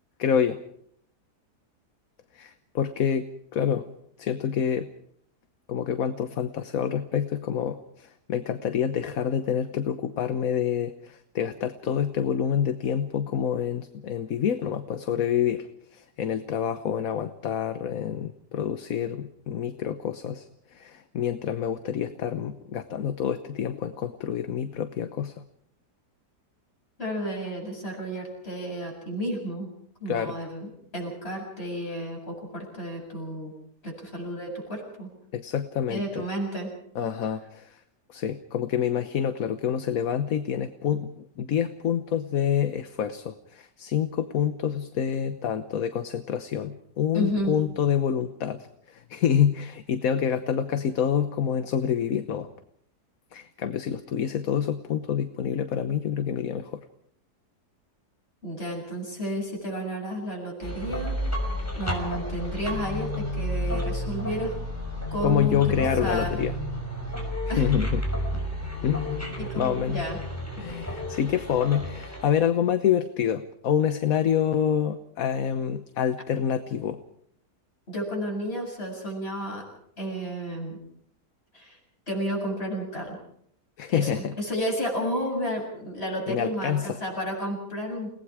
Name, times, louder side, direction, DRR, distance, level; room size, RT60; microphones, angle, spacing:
voice 1, 0.2-0.6 2.3-3.9 4.2-4.9 5.7-15.7 15.9-20.5 20.7-25.3 30.1-30.4 35.3-36.2 36.9-37.8 38.1-52.5 53.3-56.8 65.2-66.5 67.5-68.0 68.8-70.0 70.6-77.0 83.8-84.3 86.3-87.0, left 8 dB, 60° left, 9 dB, 1.3 m, -27 dB
voice 2, 27.0-29.7 30.0-33.5 33.8-35.1 35.9-36.7 47.1-47.5 58.4-61.2 61.7-64.6 65.1-66.3 67.5-67.7 68.8-69.0 69.4-70.2 77.9-79.6 80.0-80.8 81.5-81.8 82.1-83.2 83.9-88.1, equal, 35° left, 0 dB, 7.8 m, -32 dB
sound 1, 60.6-72.2, left 1 dB, 10° left, 5.9 m, -31 dB
30.0 x 18.5 x 4.9 m, 0.68 s
omnidirectional pair, 1.8 m